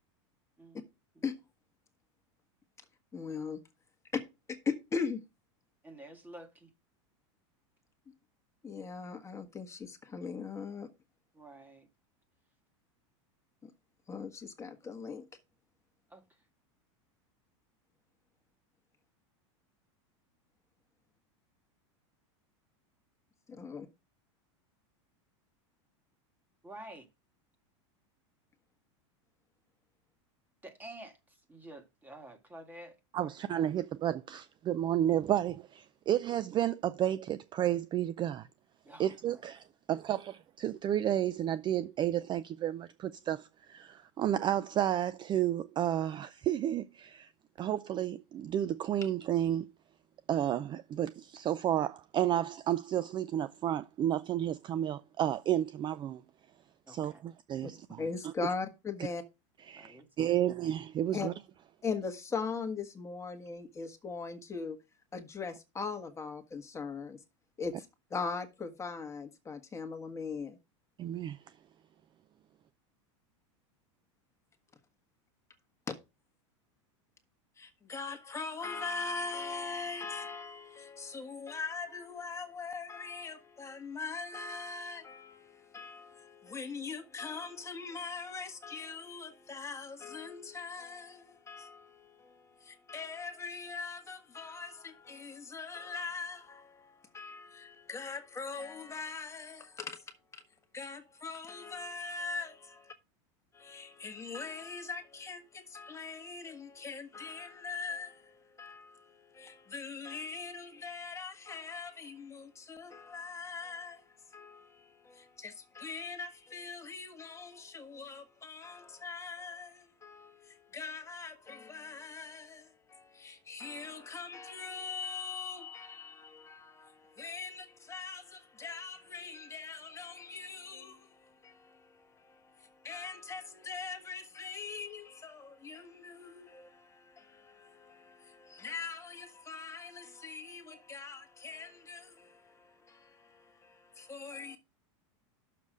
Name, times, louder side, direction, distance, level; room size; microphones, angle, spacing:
voice 1, 3.1-3.6 4.1-4.2 4.5-5.2 8.6-10.9 13.6-13.7 14.1-15.2 23.6-23.8 57.6-57.7 58.0-59.2 61.1-61.3 61.8-64.8 65.1-67.2 67.6-70.6 75.9-76.0 77.6-100.0 100.3-100.4 100.7-102.9 103.5-144.6, left 5 dB, 20° left, 1.5 m, -41 dB
voice 2, 5.8-6.7 11.3-11.9 16.1-16.2 26.6-27.1 30.6-33.0 33.2-33.3 38.8-39.4 56.9-57.2 59.8-60.4, right 1 dB, 10° right, 1.9 m, -50 dB
voice 3, 33.1-38.5 39.0-47.3 47.6-49.7 50.3-56.2 56.9-58.0 59.7-61.3 71.0-71.4, right 11 dB, 30° right, 0.4 m, -31 dB
6.7 x 5.2 x 6.3 m
hypercardioid pair, 110°, 16 cm